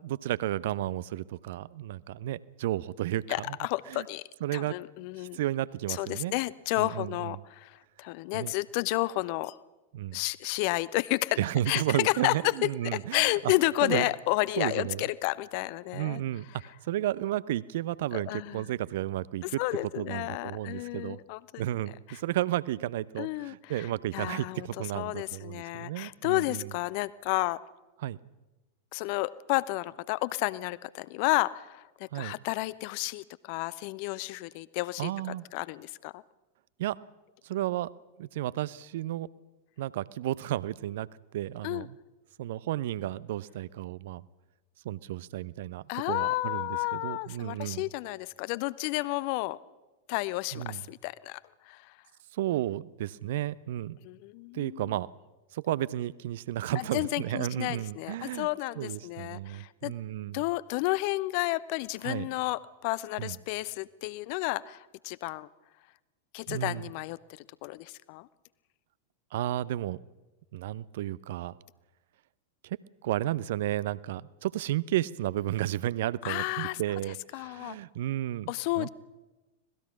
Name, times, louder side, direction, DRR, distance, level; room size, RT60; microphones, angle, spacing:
voice 1, 0.0-3.6 3.9-4.1 4.4-4.7 5.2-6.3 6.8-7.4 8.3-8.5 9.9-10.2 11.4-13.5 13.8-14.0 14.6-15.0 15.9-16.5 16.8-19.6 20.0-21.2 21.6-26.7 28.0-28.2 32.1-32.4 35.0-35.4 36.8-37.0 37.4-37.9 38.2-39.3 39.8-41.1 41.3-42.0 42.4-44.2 44.8-47.9 50.5-50.8 52.3-54.0 54.5-55.1 55.5-58.5 58.8-60.4 62.0-62.3 63.2-63.4 66.5-66.9 69.3-70.0 70.5-71.5 72.6-78.5 78.8-78.9, right 13 dB, 55° right, 20 dB, 0.7 m, -32 dB
voice 2, 3.3-4.2 4.5-5.4 5.9-9.6 10.1-11.4 11.7-16.2 18.3-18.6 19.4-21.6 22.1-22.2 23.2-27.6 28.9-36.2 41.6-41.9 45.9-49.6 50.1-51.4 51.6-51.9 54.0-55.0 56.7-59.9 60.3-65.5 66.3-67.2 67.6-68.3 76.2-76.8 77.3-77.8 78.5-78.9, left 20 dB, 45° left, 20 dB, 0.8 m, -31 dB
26.0 x 19.0 x 6.0 m, 1.1 s
figure-of-eight pair, 90°, 0 cm